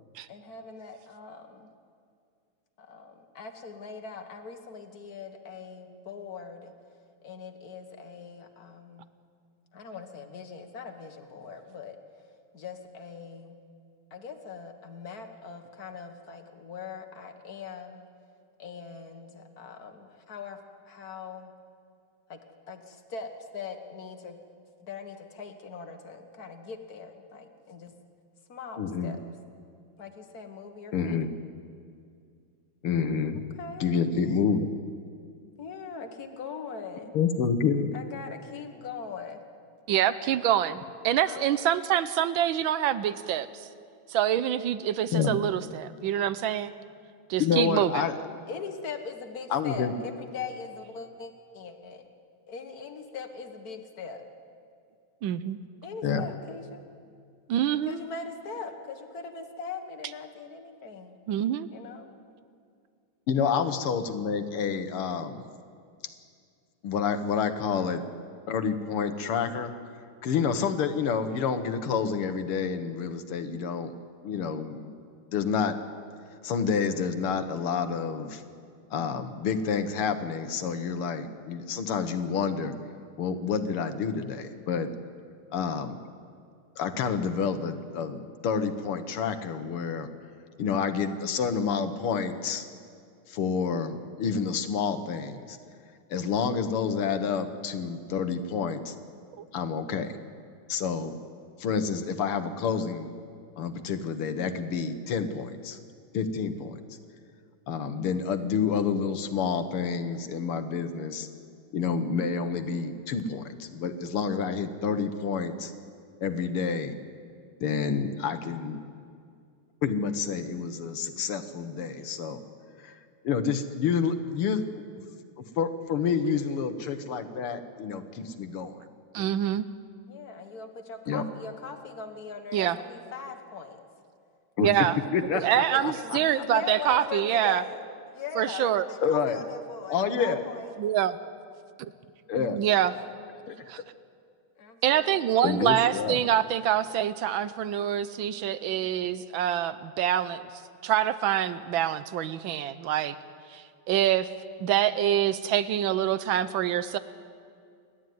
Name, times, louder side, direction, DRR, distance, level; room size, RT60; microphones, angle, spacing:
voice 1, 0.3-1.7 2.8-6.7 7.2-9.1 9.7-12.0 12.5-13.6 14.1-18.0 18.6-20.6 20.9-21.5 22.3-22.4 22.7-24.4 24.8-27.9 28.5-29.2 30.0-31.2 33.6-33.9 35.6-37.1 37.9-39.4 41.2-41.5 48.5-52.1 52.5-54.2 55.8-56.8 57.8-61.2 61.7-62.1 63.4-63.5 130.1-133.8 135.7-137.8 138.1-140.7 144.6-145.3, left 5 dB, 45° left, 6 dB, 1.9 m, -40 dB
voice 2, 28.8-29.2 30.9-31.3 32.8-33.4 33.8-34.7 37.1-38.0 45.1-45.4 47.4-48.2 49.5-49.9 56.0-56.3 63.3-65.4 66.8-68.0 68.5-69.7 70.2-73.9 74.2-74.9 75.3-75.8 76.4-78.4 78.9-82.7 83.2-84.9 85.5-86.0 86.8-90.1 90.6-92.7 93.3-95.6 96.1-99.0 99.5-100.1 100.7-101.2 101.6-103.1 103.6-105.8 106.1-106.8 107.7-111.3 111.7-115.7 116.2-117.0 117.6-118.8 119.8-122.4 122.8-123.0 123.2-124.6 125.4-128.8 131.1-131.2 134.6-134.7 135.1-136.4 139.0-139.4 139.9-140.4 142.3-142.6 143.5-143.6 145.4-146.2, left 6 dB, 80° left, 9 dB, 2.1 m, -28 dB
voice 3, 39.9-43.5 44.1-46.7 47.3-48.0 55.2-55.6 57.5-58.0 61.3-61.7 129.1-129.7 132.5-132.8 134.6-135.0 135.3-137.6 138.4-138.9 140.8-141.2 141.8-141.9 142.4-142.9 143.7-143.8 144.8-150.4 150.8-153.2 153.5-154.3 154.6-157.0, right 11 dB, 70° right, 14 dB, 1.4 m, -26 dB
29.0 x 12.0 x 9.4 m, 2.3 s
omnidirectional pair, 2.4 m